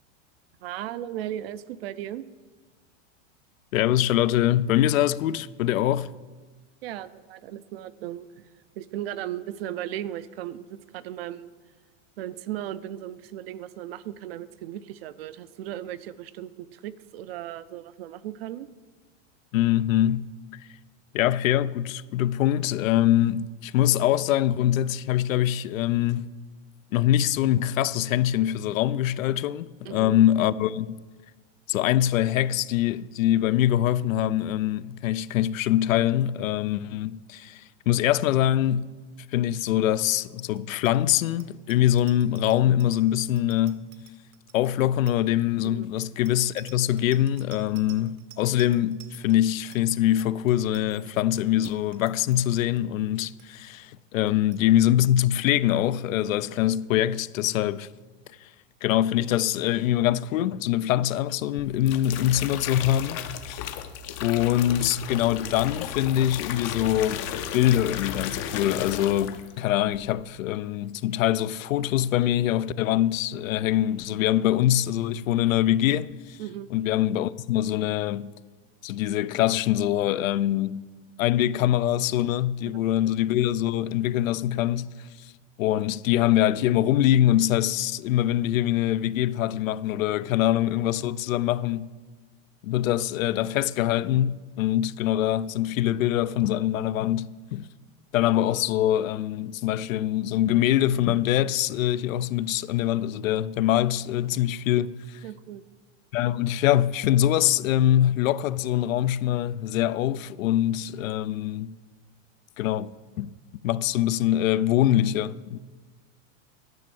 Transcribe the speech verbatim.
Hallo Merlin, alles gut bei dir? Servus, Charlotte. Bei mir ist alles gut, bei dir auch? Ja, soweit alles in Ordnung. Ich bin gerade ein bisschen am Überlegen, weil ich sitze gerade in meinem, meinem Zimmer und bin so ein bisschen überlegen, was man machen kann, damit es gemütlicher wird. Hast du da irgendwelche bestimmten Tricks oder so, was man machen kann? Mhm. Ja, fair, gut, guter Punkt. Ähm, ich muss auch sagen, grundsätzlich habe ich, glaube ich, ähm, noch nicht so ein krasses Händchen für so Raumgestaltung. Mhm. Ähm, aber so ein, zwei Hacks, die, die bei mir geholfen haben, ähm, kann ich, kann ich bestimmt teilen. Ähm, ich muss erstmal sagen, finde ich so, dass so Pflanzen irgendwie so einen Raum immer so ein bisschen äh, auflockern oder dem so Mhm. was gewisses etwas zu geben. Ähm, außerdem finde ich, finde ich es irgendwie voll cool, so eine Pflanze irgendwie so wachsen zu sehen und ähm, die irgendwie so ein bisschen zu pflegen auch, äh, so als kleines Projekt. Deshalb, genau, finde ich das äh, irgendwie mal ganz cool, so eine Pflanze einfach so im, im, im Zimmer zu haben. Und genau dann finde ich irgendwie so Bilder irgendwie ganz cool. Also, keine Ahnung, ich habe ähm, zum Teil so Fotos bei mir hier auf der Wand äh, hängen. So, wir haben bei uns, also ich wohne in einer W G Mhm. und wir haben bei uns immer so eine, so diese klassischen so ähm, Einwegkameras, so, ne, die, wo du dann so die Bilder so entwickeln lassen kannst. Und die haben wir halt hier immer rumliegen und das heißt, immer wenn wir hier irgendwie eine W G-Party machen oder keine Ahnung, irgendwas so zusammen machen, wird das äh, da festgehalten und genau da sind viele Bilder von so an meiner Wand. Dann aber auch so ähm, zum Beispiel so ein Gemälde von meinem Dad äh, hier auch so mit an der Wand, also der, der malt äh, ziemlich viel. Ja, cool. Ja, und ich, ja, ich finde, sowas ähm, lockert so einen Raum schon mal sehr auf und ähm, genau, macht es so ein bisschen äh, wohnlicher.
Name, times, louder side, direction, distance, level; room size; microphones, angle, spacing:
voice 1, 0.6-2.2 6.8-8.5 8.8-11.5 12.2-18.7 29.8-30.2 45.6-45.9 76.4-76.7 82.7-83.1 105.2-105.6, right 12 dB, 50° right, 0.5 m, -36 dB
voice 2, 3.7-6.1 19.5-20.3 21.1-26.3 26.9-31.0 31.7-38.9 39.3-43.9 44.5-57.9 58.4-58.5 58.8-63.7 64.2-67.3 67.5-76.4 76.7-78.3 78.8-80.8 81.2-84.9 85.2-85.3 85.6-91.9 92.6-97.7 98.1-105.2 106.1-111.7 112.6-112.9 113.2-113.3 113.6-115.6, left 12 dB, 90° left, 0.5 m, -24 dB
Bicycle bell, 40.5-52.8 53.2-53.5 53.7-54.0 54.3-54.6, right 12 dB, 75° right, 1.3 m, -52 dB
sound 1, 61.6-69.6 69.9-70.2, left 9 dB, 25° left, 0.4 m, -35 dB
10.5 x 6.1 x 7.6 m
supercardioid pair, 160°, 39 cm